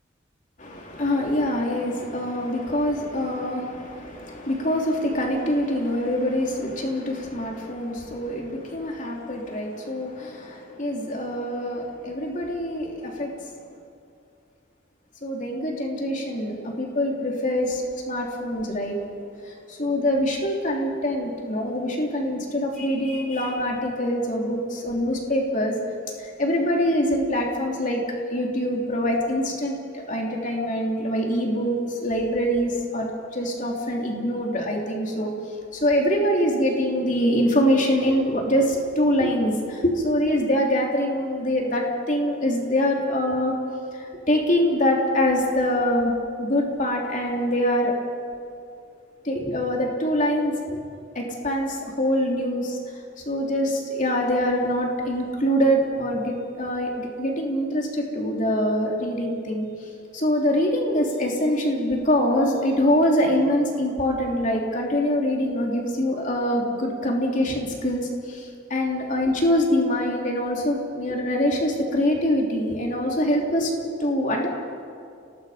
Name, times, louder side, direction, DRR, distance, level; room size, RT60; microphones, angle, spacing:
voice 1, 0.6-13.3 15.2-19.0 19.4-25.7 26.2-28.0 28.3-35.3 35.7-43.5 44.0-46.1 46.4-47.9 49.2-50.8 51.1-52.8 53.2-59.7 60.1-73.7 74.0-74.5, equal, 40° left, 0 dB, 3.2 m, -24 dB
29.5 x 19.0 x 5.1 m, 2.4 s
head